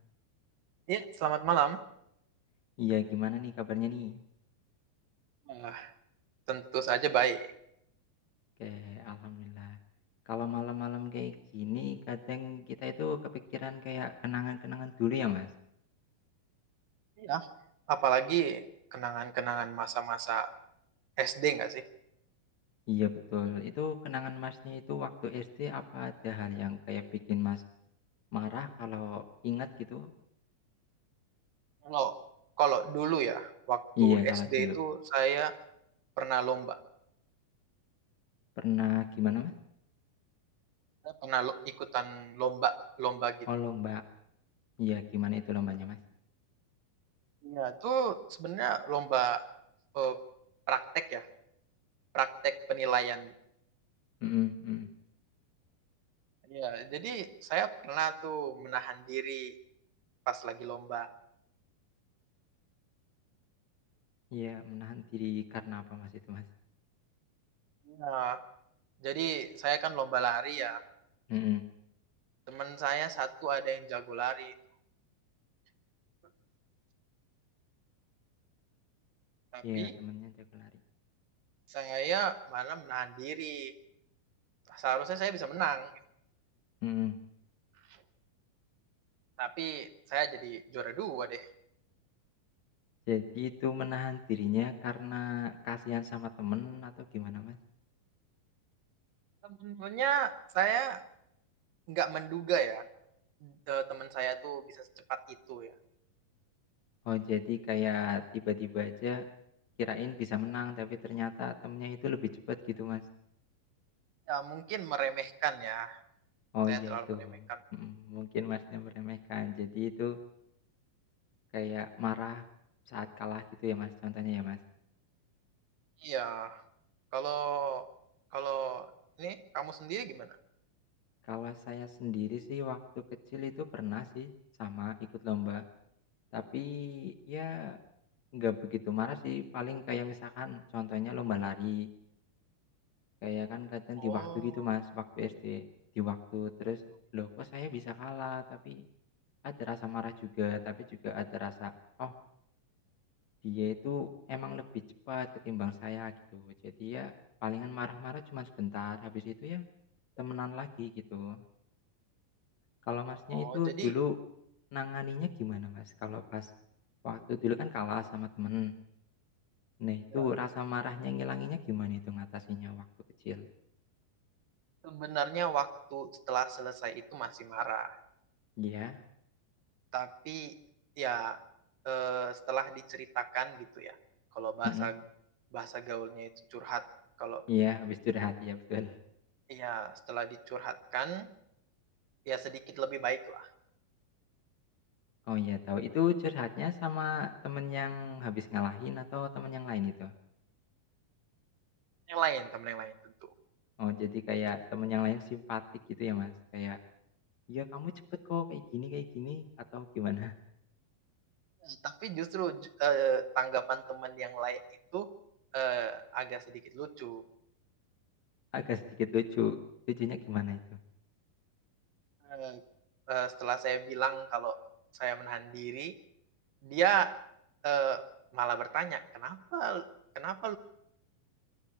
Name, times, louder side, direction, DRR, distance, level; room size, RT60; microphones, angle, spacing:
voice 1, 0.9-1.8 5.5-5.9 6.5-7.5 17.2-17.5 17.9-18.7 18.9-20.5 21.2-21.8 31.8-32.2 32.6-35.5 36.2-36.8 41.0-43.5 47.4-49.4 49.9-50.2 50.7-51.3 52.1-53.3 56.5-59.5 60.3-61.1 67.9-68.4 69.0-70.8 72.5-74.5 79.5-79.9 81.7-83.7 84.7-85.9 89.4-91.5 99.4-101.0 101.9-102.8 103.4-105.7 114.3-116.0 116.7-117.6 126.0-126.6 127.1-127.9 128.3-128.9 129.2-130.3 144.0-144.7 163.3-163.9 170.1-170.3 174.8-178.0 179.9-180.5 181.0-181.4 181.9-184.0 184.4-185.0 185.5-186.9 187.2-187.5 189.5-191.3 192.3-193.5 202.1-203.3 211.6-214.6 214.9-215.1 215.5-217.2 222.3-222.6 223.1-224.6 225.0-225.9 226.6-227.2 227.6-229.9 230.2-230.6, right 9 dB, 75° right, 10 dB, 2.7 m, -33 dB
voice 2, 2.8-4.2 8.6-9.8 10.3-15.5 22.9-27.0 27.3-27.6 28.3-30.1 34.0-34.8 38.6-39.5 43.5-44.0 44.8-46.0 54.2-54.9 64.3-66.4 71.3-71.7 79.6-80.7 86.8-87.2 93.1-97.6 107.1-109.3 109.8-113.0 116.5-117.3 117.7-120.2 121.5-122.5 122.9-124.6 131.3-132.8 133.3-134.3 134.6-134.9 135.2-135.6 136.3-137.8 138.3-141.9 143.2-145.6 146.0-146.8 147.1-148.9 149.4-151.7 152.0-152.1 153.4-154.6 155.1-157.1 157.4-159.6 160.2-161.4 162.9-164.2 164.7-166.5 167.0-168.8 169.8-172.9 173.3-173.5 178.6-179.0 184.6-184.9 187.5-188.9 195.3-200.1 203.8-205.6 206.0-206.8 207.5-207.9 208.3-209.5 209.7-210.3 218.5-219.6 219.9-220.6, left 10 dB, 65° left, 7 dB, 1.9 m, -35 dB
24.0 x 12.5 x 8.5 m, 0.74 s
omnidirectional pair, 4.2 m